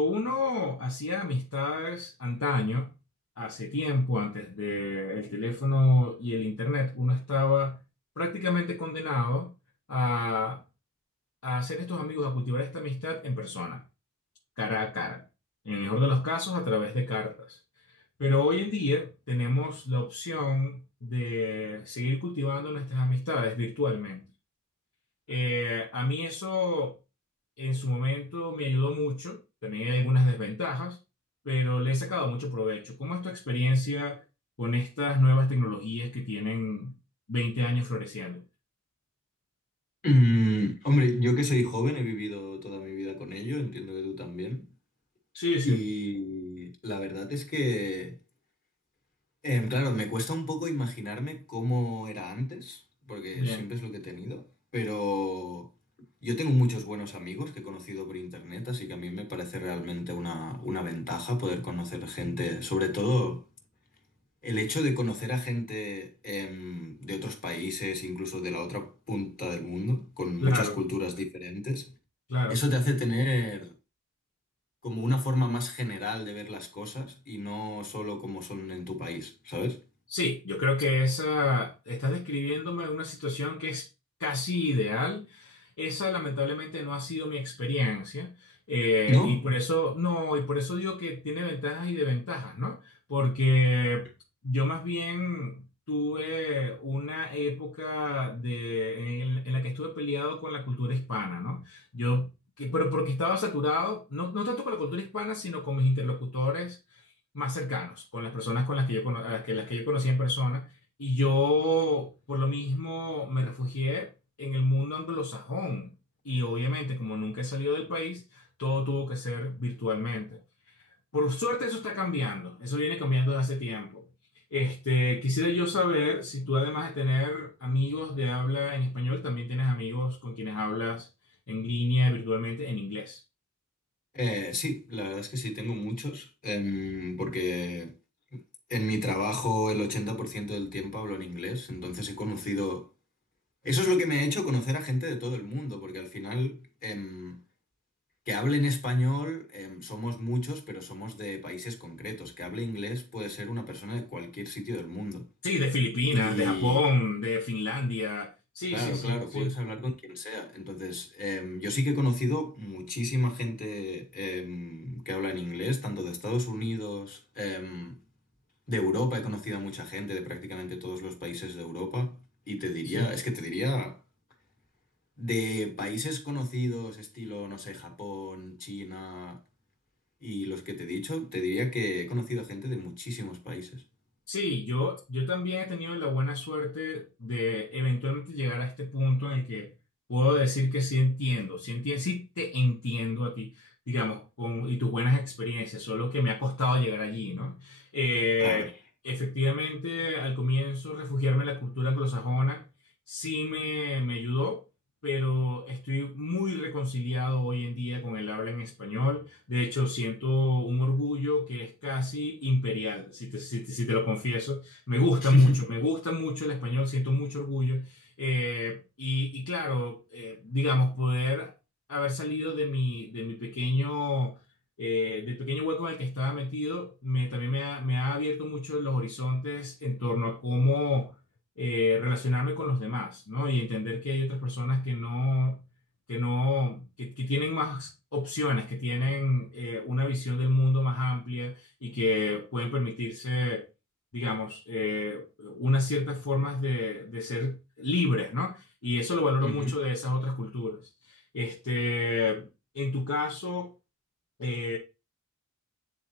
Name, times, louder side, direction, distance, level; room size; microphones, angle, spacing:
voice 1, 0.0-2.9 3.4-7.8 8.2-9.5 9.9-10.6 11.4-13.8 14.6-15.2 15.6-17.6 18.2-24.2 25.3-26.9 27.6-31.0 31.4-34.2 34.6-36.9 37.3-38.4 45.3-45.8 53.3-53.7 70.4-70.8 72.3-72.6 80.1-83.9 84.2-94.1 94.4-95.6 95.9-102.3 102.6-106.8 107.3-110.7 111.0-114.1 114.4-115.9 116.2-120.4 121.1-124.0 124.5-131.1 131.5-133.2 155.4-158.3 158.5-159.6 172.8-173.1 184.3-189.7 190.1-198.7 199.0-202.6 203.1-204.6 205.0-221.5 221.9-224.4 224.8-231.1 231.6-235.6 236.1-243.6 244.1-250.8 251.1-252.5 252.7-253.7 254.4-254.8, left 2 dB, 75° left, 1.0 m, -29 dB
voice 2, 40.0-44.7 45.6-48.2 49.4-52.8 53.1-54.4 54.7-55.7 56.2-63.4 64.4-71.9 72.5-73.7 74.8-79.8 89.1-89.4 134.1-137.9 138.3-138.4 138.7-142.9 143.6-147.4 148.3-155.2 156.1-156.8 158.7-168.0 168.7-172.2 172.5-174.0 175.2-179.4 180.2-183.8 198.4-198.7 215.2-215.6 249.4-249.7, left 1 dB, 40° left, 1.6 m, -31 dB
9.0 x 4.0 x 2.9 m
head